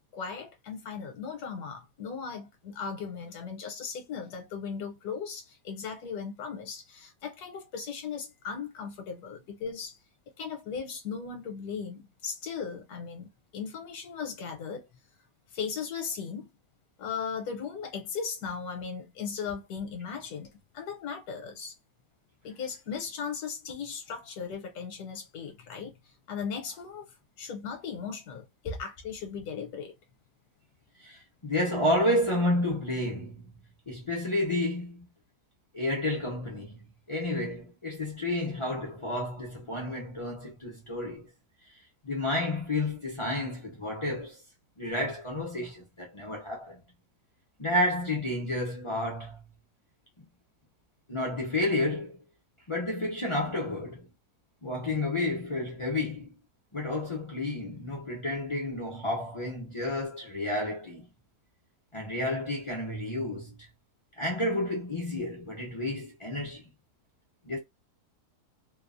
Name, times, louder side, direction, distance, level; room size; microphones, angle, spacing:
voice 1, 0.1-9.9 10.4-13.3 13.5-14.9 15.5-16.5 17.0-20.5 20.7-21.7 22.4-25.9 26.3-27.1 27.4-29.9, left 6 dB, 70° left, 1.2 m, -37 dB
voice 2, 31.0-33.5 33.9-35.1 35.7-41.3 42.0-44.4 44.8-46.8 47.6-49.4 50.2-50.3 51.1-52.2 52.7-54.1 54.6-56.3 56.7-61.1 61.9-63.7 64.2-66.7 67.4-67.6, left 1 dB, 45° left, 0.4 m, -31 dB
2.8 x 2.0 x 2.5 m
omnidirectional pair, 1.8 m